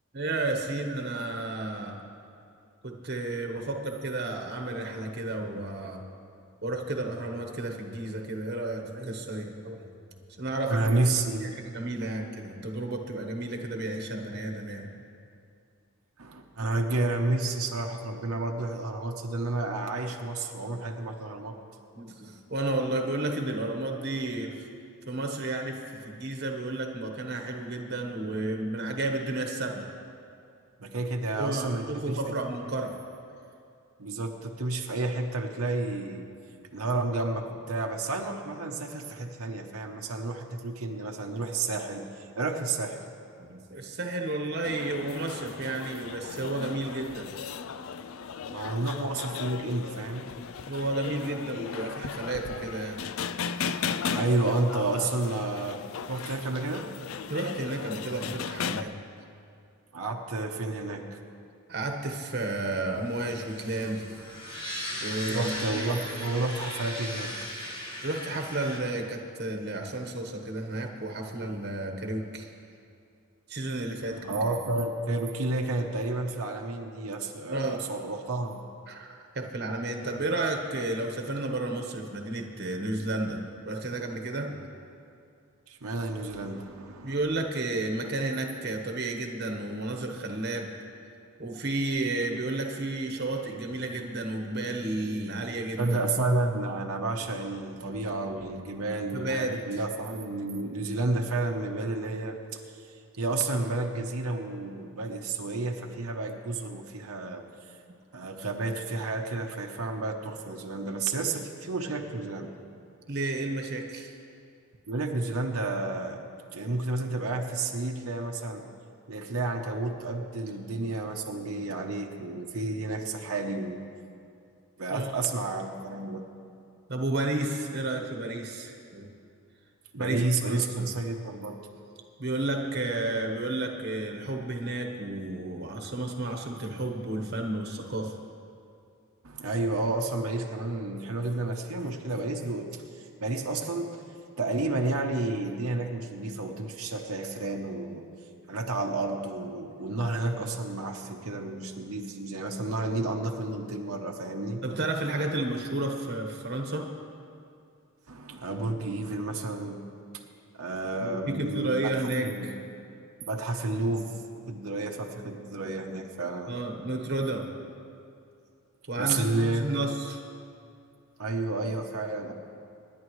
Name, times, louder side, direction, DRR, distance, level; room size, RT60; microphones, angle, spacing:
voice 1, 0.1-2.0 2.8-6.0 6.6-9.9 10.4-10.9 11.4-14.9 21.9-24.7 25.1-29.9 31.4-32.9 43.4-47.3 50.7-53.0 57.3-58.9 61.7-64.2 65.0-65.9 68.0-72.5 73.5-74.4 77.5-77.8 78.9-83.4 83.6-84.7 87.0-90.7 91.4-96.0 99.1-99.5 113.1-114.1 124.9-125.1 126.9-129.1 130.0-130.9 132.2-138.1 154.6-156.9 161.0-162.5 166.5-167.5 168.9-169.2 169.5-170.2, right 2 dB, 50° right, 3 dB, 1.2 m, -32 dB
voice 2, 10.7-11.6 16.2-21.6 30.8-32.4 34.0-36.2 36.7-43.0 48.5-50.2 54.1-55.8 56.1-56.8 59.9-61.2 65.3-67.4 74.0-78.6 85.7-87.2 95.8-107.7 108.1-112.5 114.9-116.2 116.5-118.6 119.1-123.8 124.8-126.2 129.9-131.6 139.2-143.9 144.4-148.0 148.5-154.6 158.1-159.8 160.1-160.2 160.6-161.9 162.2-162.5 163.3-164.1 164.5-166.6 169.0-169.7 171.2-172.3, right 2 dB, 85° right, 1 dB, 0.9 m, -31 dB
sound 1, 44.6-58.8, left 6 dB, 70° left, 0.4 m, -36 dB
sound 2, 62.9-68.8, left 1 dB, 20° left, 1.7 m, -38 dB
26.0 x 10.5 x 3.2 m, 2.5 s
head